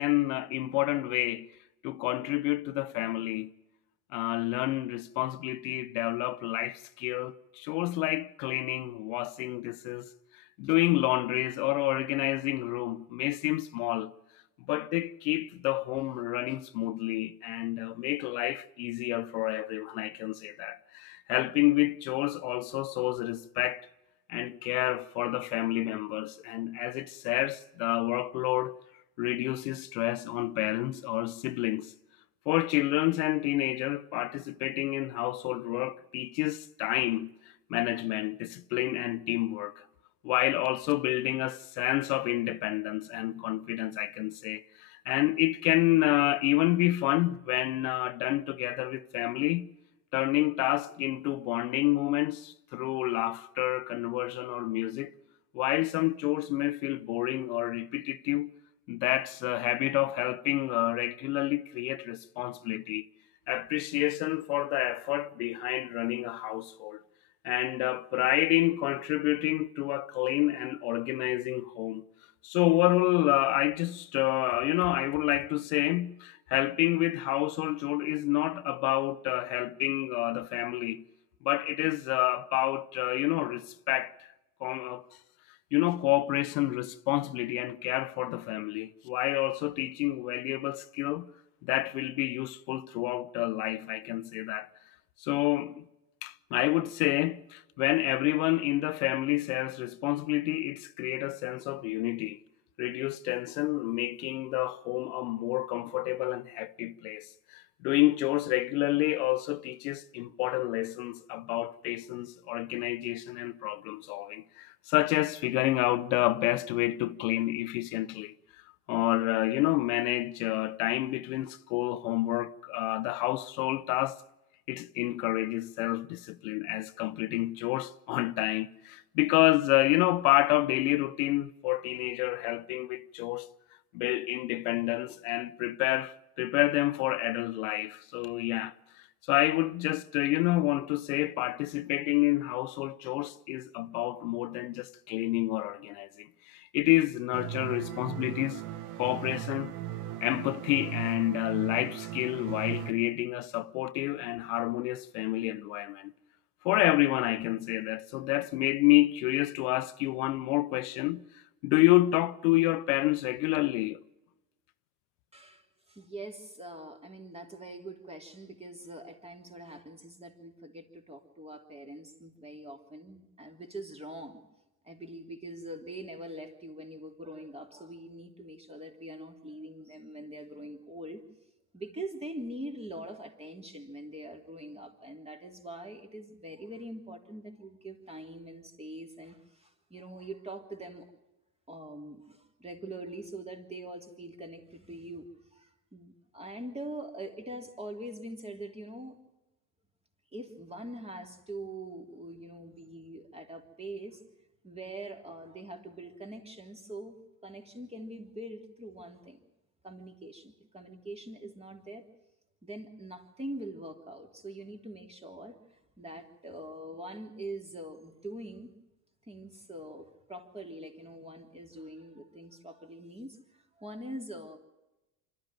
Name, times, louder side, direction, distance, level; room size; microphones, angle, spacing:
voice 1, 0.0-1.5 1.8-3.5 4.1-10.1 10.6-14.1 14.7-23.9 24.3-28.7 29.2-31.9 32.5-37.3 37.7-39.8 40.2-49.7 50.1-55.1 55.5-58.5 58.9-63.1 63.5-67.0 67.4-72.0 72.4-81.0 81.4-84.3 84.6-85.1 85.7-91.3 91.6-94.7 95.2-95.8 96.2-102.4 102.8-107.3 107.5-118.3 118.9-124.2 124.7-133.5 133.9-138.7 139.3-148.6 149.0-149.7 150.2-156.1 156.6-161.2 161.6-164.0, left 19 dB, 80° left, 0.8 m, -29 dB
sound 1, 147.3-152.9, right 12 dB, 85° right, 1.2 m, -38 dB
voice 2, 165.3-174.4 174.8-181.2 181.7-191.0 191.7-199.2 200.3-204.2 204.6-207.2 207.4-209.4 209.8-212.1 212.6-218.7 219.3-224.6, right 1 dB, 15° right, 3.4 m, -43 dB
25.0 x 13.5 x 9.3 m
supercardioid pair, 85°, 43 cm